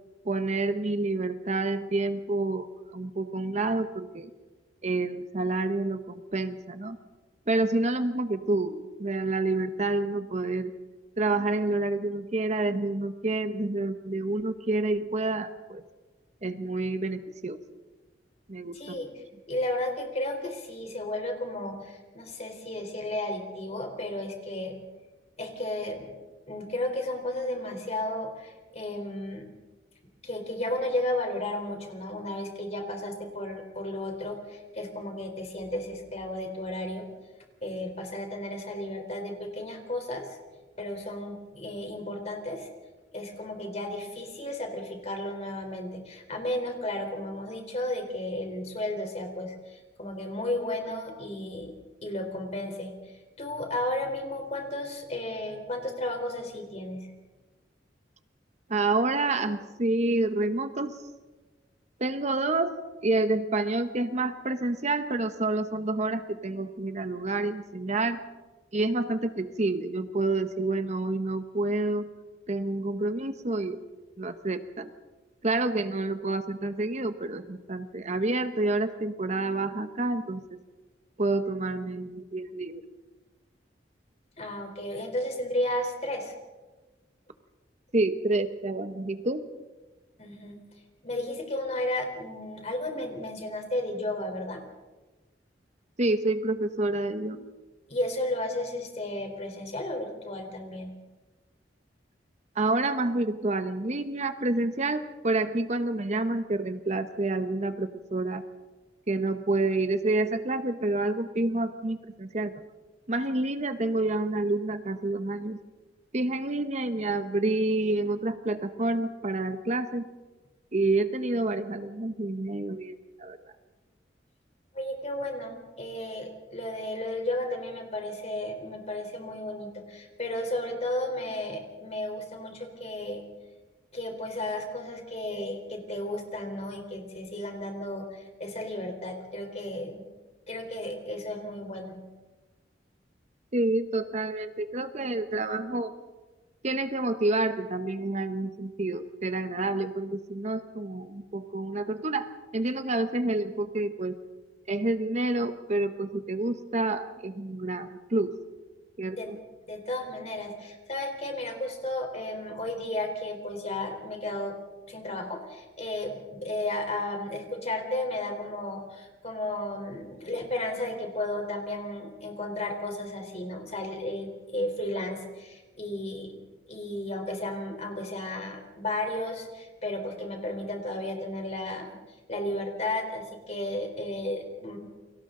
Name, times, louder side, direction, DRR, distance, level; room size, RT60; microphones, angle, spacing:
voice 1, 0.2-4.3 4.8-7.0 7.5-10.7 11.2-15.8 16.4-17.6 18.5-19.1 58.7-60.9 62.0-62.7 63.0-68.2 68.7-72.1 72.5-73.8 74.2-74.9 75.4-80.6 81.2-82.8 87.9-89.4 96.0-97.4 102.5-108.4 109.1-112.5 113.1-115.6 116.1-120.1 120.7-123.5 143.5-145.9 146.6-154.1 154.7-158.3 159.0-159.4, right 2 dB, 40° right, 9 dB, 1.0 m, -28 dB
voice 2, 18.7-19.1 19.5-24.8 25.4-26.1 26.5-29.5 30.2-37.1 37.6-40.4 40.8-42.7 43.1-51.7 52.0-57.1 84.4-86.3 90.2-90.6 91.0-94.6 97.9-100.9 121.4-121.6 124.7-133.2 133.9-140.0 140.5-141.9 159.1-159.3 159.7-164.5 164.9-176.3 176.7-182.0 182.3-184.8, left 1 dB, 40° left, 4 dB, 3.9 m, -33 dB
29.5 x 23.5 x 3.9 m, 1.2 s
head